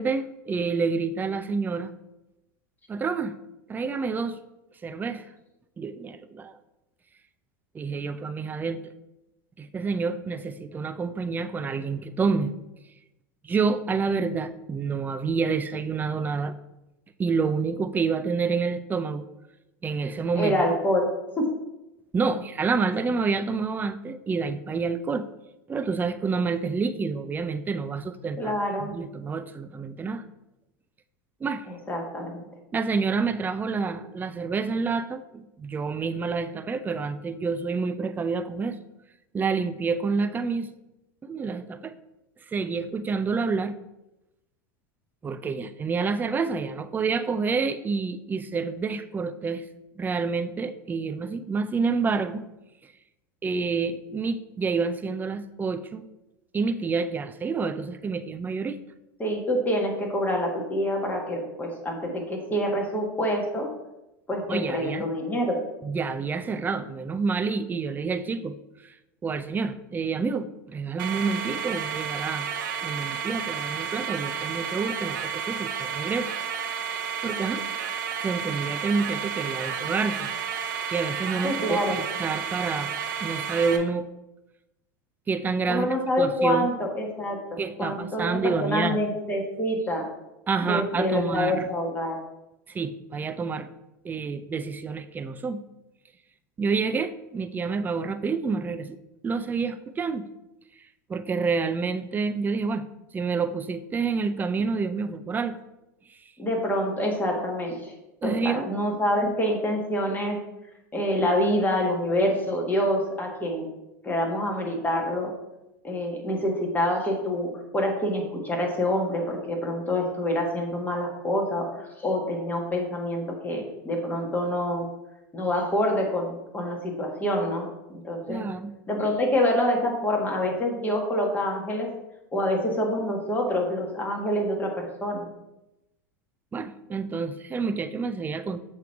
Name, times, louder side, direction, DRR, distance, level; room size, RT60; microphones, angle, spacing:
voice 1, 0.0-1.9 2.9-3.4 3.7-4.4 4.8-5.3 5.8-6.6 7.7-8.9 9.6-12.5 13.4-16.5 17.2-19.2 19.8-20.6 22.1-25.3 25.7-28.5 28.8-30.2 31.4-31.7 32.7-38.8 39.3-40.7 41.2-42.0 42.5-43.7 45.2-49.7 50.0-52.4 53.4-56.1 56.5-58.8 64.5-65.1 65.8-68.6 68.8-69.0 69.2-72.5 72.8-76.3 77.2-77.7 78.2-80.3 80.9-82.9 83.2-84.1 85.3-86.7 87.6-89.0 90.5-91.7 92.7-93.7 94.0-95.6 96.6-99.0 99.2-100.3 101.1-102.9 103.1-105.6 106.1-106.3 108.2-108.7 128.3-128.7 136.5-138.6, right 4 dB, 15° right, 11 dB, 0.4 m, -28 dB
voice 2, 20.4-21.1 21.4-21.5 28.4-28.9 31.7-32.5 59.2-63.7 64.3-65.6 81.4-82.0 85.7-90.1 90.6-92.2 106.4-107.9 108.2-110.4 110.9-113.7 114.0-115.3 115.8-124.9 125.3-128.5 128.9-131.9 132.3-135.3, left 1 dB, 15° left, 0 dB, 1.6 m, -26 dB
sound 1, 71.0-83.8, right 7 dB, 80° right, 0.9 m, -31 dB
6.9 x 3.2 x 5.8 m, 0.93 s
hypercardioid pair, 110°, 11 cm